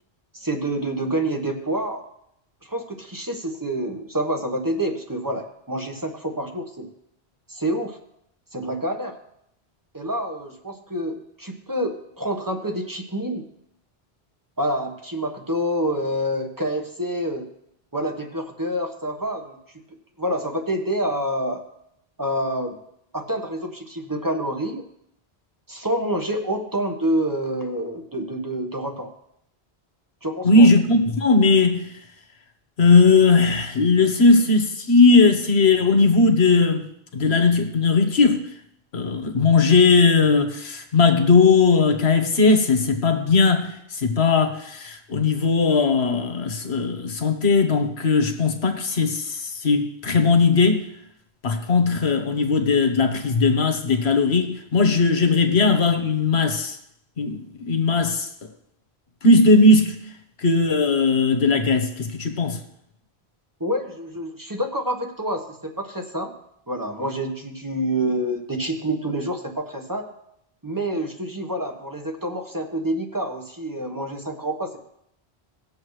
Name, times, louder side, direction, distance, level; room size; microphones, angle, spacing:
voice 1, 0.3-2.0 2.6-6.9 7.5-8.0 8.5-9.2 9.9-13.4 14.6-17.5 17.9-19.6 20.2-21.6 22.2-22.8 23.1-24.8 25.7-29.1 30.2-30.7 63.6-66.3 66.7-70.1 70.6-74.8, right 1 dB, 20° right, 1.3 m, -27 dB
voice 2, 30.4-31.9 32.8-36.8 37.1-38.4 38.9-50.8 51.4-56.8 57.2-58.3 59.2-60.0 60.4-62.6, left 3 dB, 80° left, 1.5 m, -18 dB
19.0 x 7.3 x 3.2 m
omnidirectional pair, 1.1 m